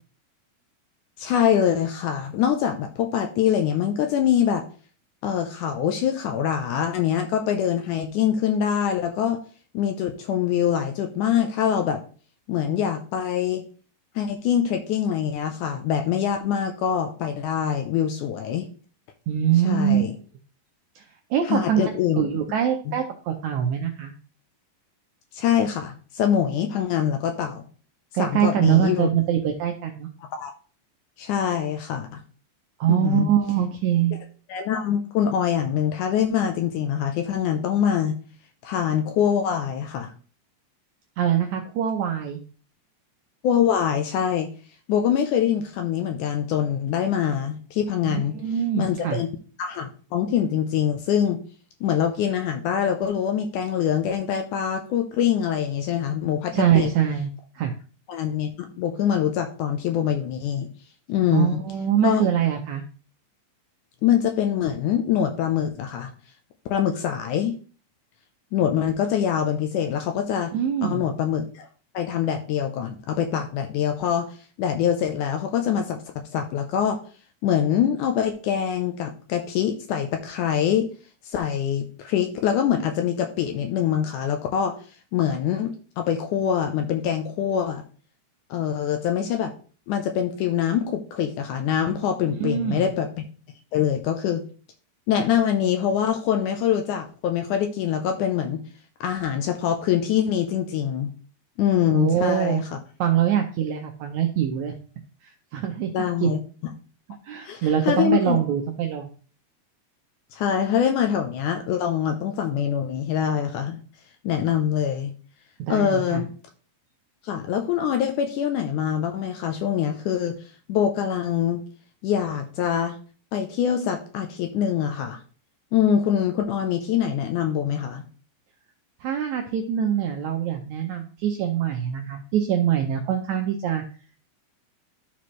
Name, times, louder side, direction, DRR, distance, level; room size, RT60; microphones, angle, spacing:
voice 1, 1.2-4.6 5.2-9.4 9.7-12.0 12.5-13.6 14.2-18.7 19.6-20.1 21.5-22.2 22.9-23.0 25.3-27.6 28.2-29.1 30.3-30.5 31.2-32.2 32.9-33.3 34.5-38.1 38.6-40.1 43.4-44.5 44.9-48.3 48.8-49.3 49.6-51.4 51.8-56.9 58.1-60.7 61.1-61.6 62.0-62.3 64.0-66.1 66.7-67.5 68.5-70.5 70.8-71.7 71.9-76.0 76.3-77.0 77.4-80.9 81.2-84.7 85.1-87.8 88.5-89.5 89.9-93.3 93.7-94.4 95.1-98.6 99.0-101.1 101.6-102.8 105.9-106.4 107.5-108.4 110.3-113.8 114.2-115.1 115.7-116.3 117.2-120.4 120.7-121.6 122.0-123.0 123.3-125.2 125.7-128.0, left 9 dB, 80° left, 5 dB, 1.9 m, -24 dB
voice 2, 19.3-20.0 20.9-21.0 21.3-21.9 22.2-24.1 28.1-30.1 32.8-34.1 41.2-42.4 48.0-49.2 56.5-57.3 57.5-57.7 61.3-62.8 70.5-71.0 92.4-92.9 101.9-102.6 103.0-104.7 105.5-105.9 106.2-106.3 107.2-109.1 115.7-116.2 129.0-133.8, right 10 dB, 80° right, 3 dB, 1.7 m, -23 dB
12.5 x 4.3 x 3.1 m, 0.40 s
omnidirectional pair, 4.0 m